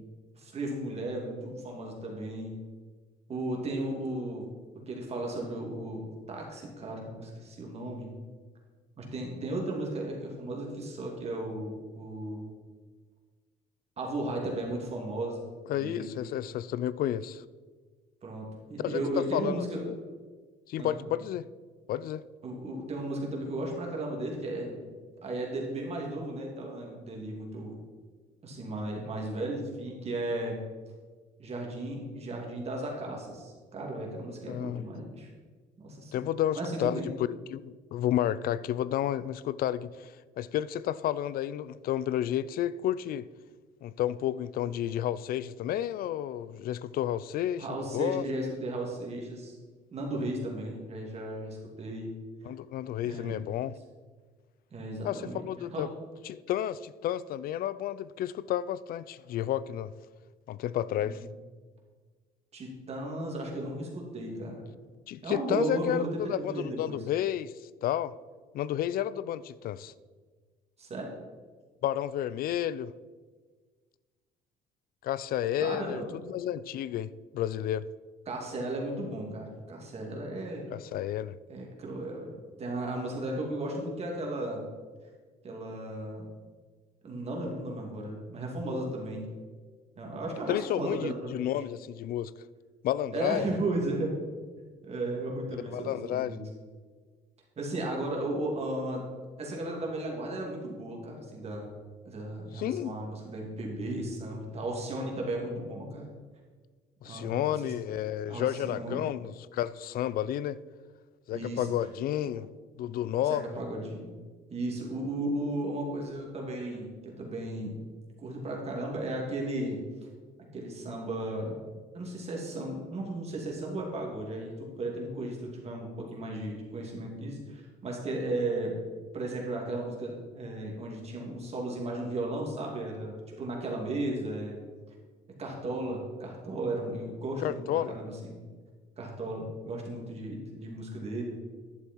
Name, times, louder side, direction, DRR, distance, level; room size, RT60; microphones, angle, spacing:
voice 1, 0.3-2.5 3.3-4.5 4.7-8.1 9.0-12.5 14.0-15.4 15.8-16.1 18.2-19.8 20.8-21.0 22.4-24.8 25.2-27.7 28.4-30.6 31.4-35.3 35.8-36.3 36.5-37.1 47.6-49.5 49.9-52.1 53.0-53.3 54.7-55.4 55.7-55.8 61.0-61.1 62.5-64.6 65.2-67.0 70.8-71.1 75.6-76.1 78.3-80.7 81.5-82.3 82.6-84.6 85.4-86.3 87.0-89.2 90.0-91.5 93.1-94.1 94.8-96.4 97.6-99.0 99.4-101.7 102.0-106.0 107.0-107.7 108.3-109.0 111.3-111.7 112.2-112.3 113.2-114.1 114.5-117.8 118.2-119.8 120.5-121.5 121.9-128.8 129.1-134.6 135.4-137.6 137.9-138.3 139.0-141.3, right 1 dB, 40° right, -1 dB, 2.8 m, -35 dB
voice 2, 15.7-17.4 18.8-19.9 20.7-21.5 21.9-22.2 34.5-34.8 36.1-43.3 43.8-47.7 47.9-48.2 52.4-53.7 55.0-55.9 56.2-59.9 60.5-61.3 65.1-67.5 67.8-68.1 68.5-69.9 71.8-72.9 75.0-77.9 80.7-81.4 90.5-92.3 92.8-93.5 95.7-96.4 102.5-102.9 107.0-110.6 111.3-112.5 112.8-113.5 137.4-138.0, left 11 dB, 60° left, 18 dB, 0.4 m, -31 dB
11.0 x 7.1 x 4.6 m, 1.4 s
cardioid pair, 110°, 17 cm